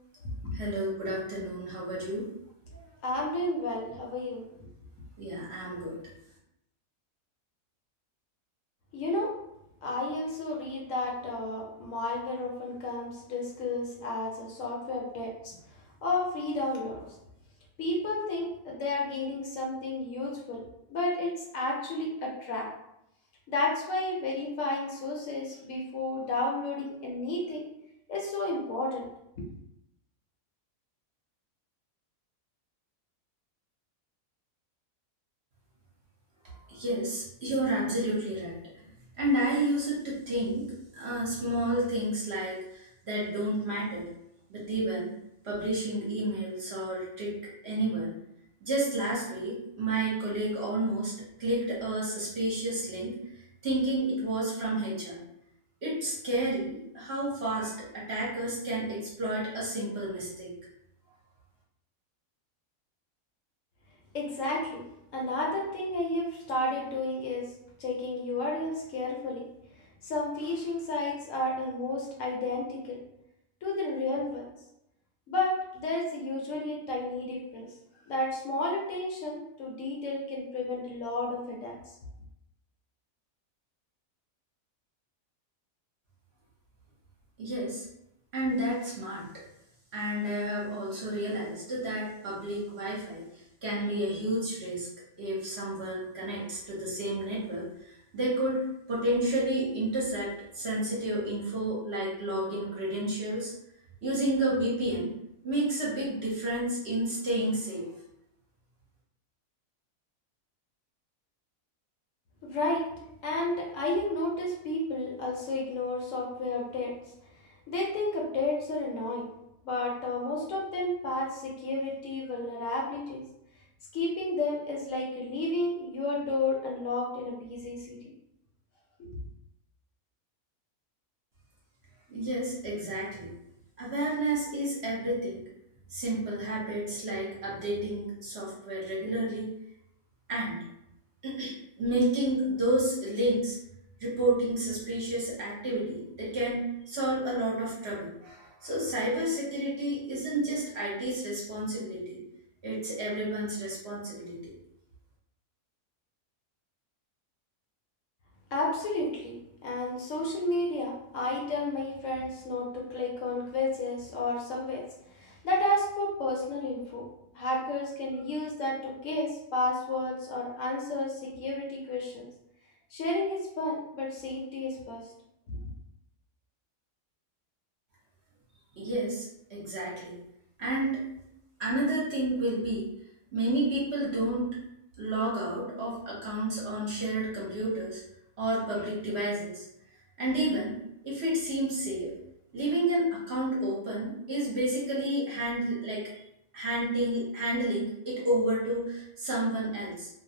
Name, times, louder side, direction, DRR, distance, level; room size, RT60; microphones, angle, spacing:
voice 1, 0.4-2.3 5.2-6.0 36.7-38.6 39.2-40.7 40.9-44.1 44.5-45.1 45.4-47.3 47.6-48.1 48.6-51.1 51.4-53.1 53.6-55.2 55.8-60.5 87.4-87.9 88.3-89.3 89.9-93.2 93.6-94.9 95.2-98.6 98.9-103.5 104.0-105.1 105.4-107.9 132.1-133.3 133.8-135.4 135.9-139.5 140.3-140.6 141.2-143.6 144.0-152.2 152.6-154.5 178.7-180.1 180.6-181.0 181.6-182.9 183.3-184.5 185.0-188.0 188.4-189.7 190.2-190.8 191.0-192.1 192.5-196.2 196.5-200.1, right 1 dB, 55° right, -6 dB, 0.9 m, -30 dB
voice 2, 2.8-4.7 8.9-9.4 9.8-15.6 16.0-17.2 17.8-20.6 20.9-22.7 23.5-27.6 28.1-29.1 29.4-29.5 64.1-64.9 65.1-67.5 67.8-69.5 70.0-73.0 73.6-74.4 75.3-77.7 78.1-81.8 112.4-112.9 113.2-117.0 117.7-119.3 119.6-123.2 123.9-128.0 129.0-129.2 158.5-164.8 165.1-167.0 167.3-172.2 172.9-175.1 175.5-175.6, left 2 dB, 70° left, -1 dB, 0.9 m, -32 dB
2.5 x 2.0 x 2.7 m, 0.81 s
omnidirectional pair, 1.5 m